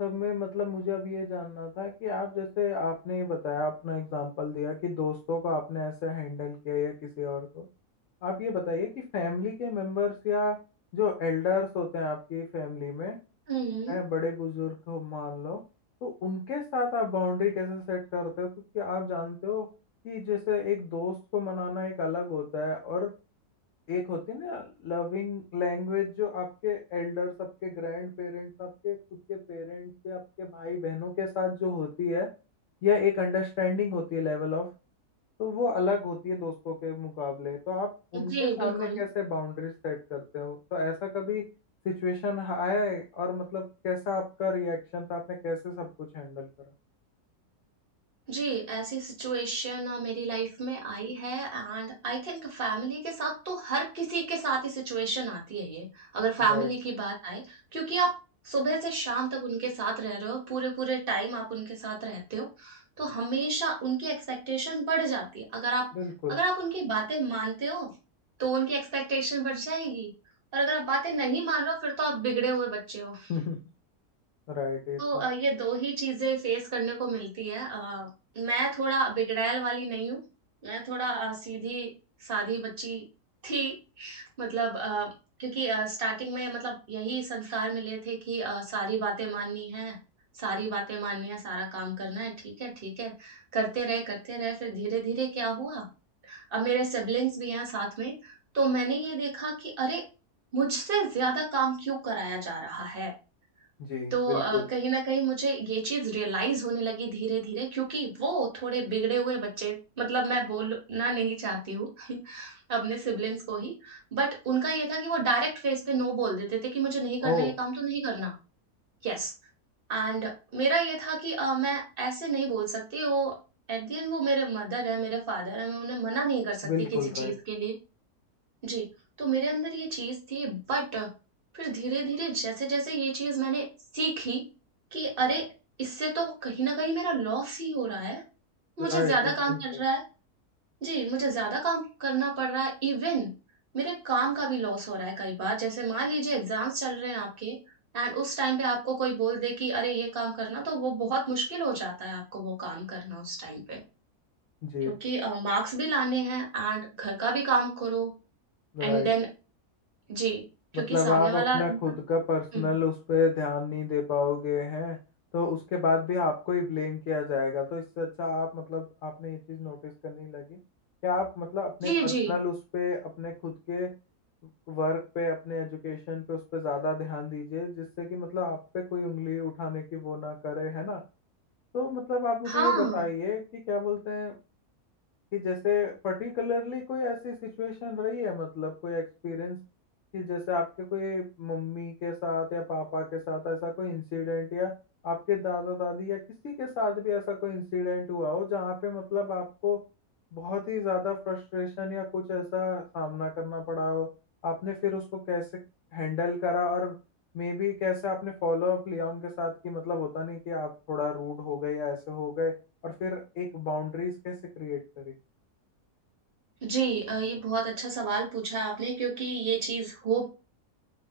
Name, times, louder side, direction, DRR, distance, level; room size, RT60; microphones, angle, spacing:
voice 1, 0.0-7.6 8.2-10.6 10.9-13.2 13.9-15.6 16.0-19.7 20.0-23.1 23.9-29.0 29.3-32.3 32.8-34.7 35.4-41.4 41.8-46.5 56.5-56.7 65.9-66.4 73.3-73.6 74.5-75.2 103.8-104.6 117.2-117.5 126.6-127.3 138.9-139.6 154.6-154.9 158.7-159.1 160.7-165.0 165.3-170.6 171.0-173.9 174.7-181.0 181.7-184.4 185.3-189.6 190.1-194.7 195.0-199.8 200.3-204.1 204.4-205.5 205.9-206.9 207.3-212.5 212.8-215.1, left 4 dB, 65° left, 2 dB, 0.8 m, -31 dB
voice 2, 13.5-14.0 38.1-39.0 48.3-58.2 58.4-65.9 66.3-67.9 68.4-70.1 70.5-73.3 75.0-78.1 78.3-80.2 80.6-81.9 82.2-83.0 83.4-85.1 85.4-90.0 90.4-95.9 96.2-100.0 100.5-103.1 104.1-118.4 119.0-119.3 119.9-123.4 123.7-127.7 128.6-128.9 129.2-131.1 131.5-133.7 133.9-134.5 134.9-135.5 135.8-138.2 138.8-140.0 140.8-143.3 143.7-147.6 147.9-153.8 154.8-158.1 158.8-159.3 160.1-160.4 160.7-161.9 162.5-162.7 171.8-172.4 182.5-183.0 216.6-220.3, right 4 dB, 40° right, 0 dB, 1.0 m, -30 dB
2.7 x 2.0 x 3.4 m, 0.30 s
omnidirectional pair, 1.7 m